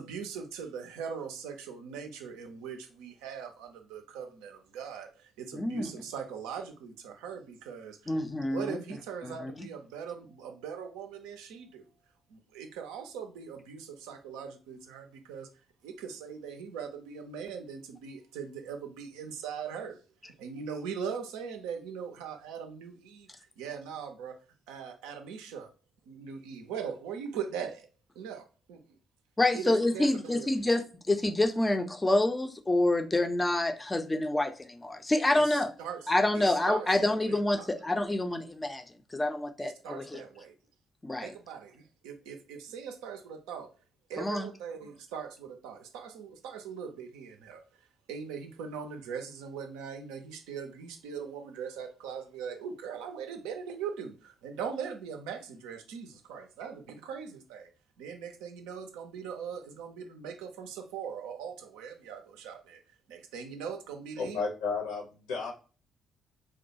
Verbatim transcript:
abusive to the heterosexual nature in which we have under the covenant of God. It's abusive mm. psychologically to her because mm-hmm. what if he turns mm-hmm. out to be a better a better woman than she do? It could also be abusive psychologically to her because it could say that he'd rather be a man than to be to, to ever be inside her. And you know, we love saying that, you know, how Adam knew Eve. Yeah, nah, bro. Uh, Adamisha knew Eve. Well, where you put that at? No. Right. It so is, is he is he just is he just wearing clothes, or they're not husband and wife anymore? See, I don't know. Starts, I don't know. I I don't even want to. I don't even want to imagine because I don't want that over here. That way. Right. Think about it. If if if sin starts with a thought, everything starts with a thought. It starts it starts a little bit here and there. And, you know, he putting on the dresses and whatnot. You know, he still he still a woman dress out the closet and be like, "Ooh, girl, I wear this better than you do." And don't let it be a maxi dress. Jesus Christ, that would be the craziest thing. Then next thing you know, it's gonna be the uh, it's gonna be the makeup from Sephora or Ulta, wherever y'all go shop there. Next thing you know, it's gonna be the. Oh my God, I'm done.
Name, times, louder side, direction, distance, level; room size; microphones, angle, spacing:
voice 1, 0.0-8.2 8.5-11.9 12.3-15.5 15.8-20.0 20.4-23.3 23.6-24.4 24.7-25.7 26.1-27.9 28.2-28.8 29.5-30.7 35.3-37.7 39.6-40.5 41.2-43.7 44.1-47.6 48.1-57.7 58.0-62.8 63.1-64.4, right 7 dB, 70° right, 0.4 m, -40 dB
voice 2, 5.5-5.9 8.1-8.8 9.2-9.7 29.4-35.7 36.1-38.8 39.1-40.2 41.0-41.3 44.2-44.5, left 1 dB, 20° left, 0.4 m, -27 dB
voice 3, 64.2-65.5, left 5 dB, 75° left, 0.8 m, -33 dB
2.2 x 2.2 x 2.7 m
figure-of-eight pair, 45°, 0 cm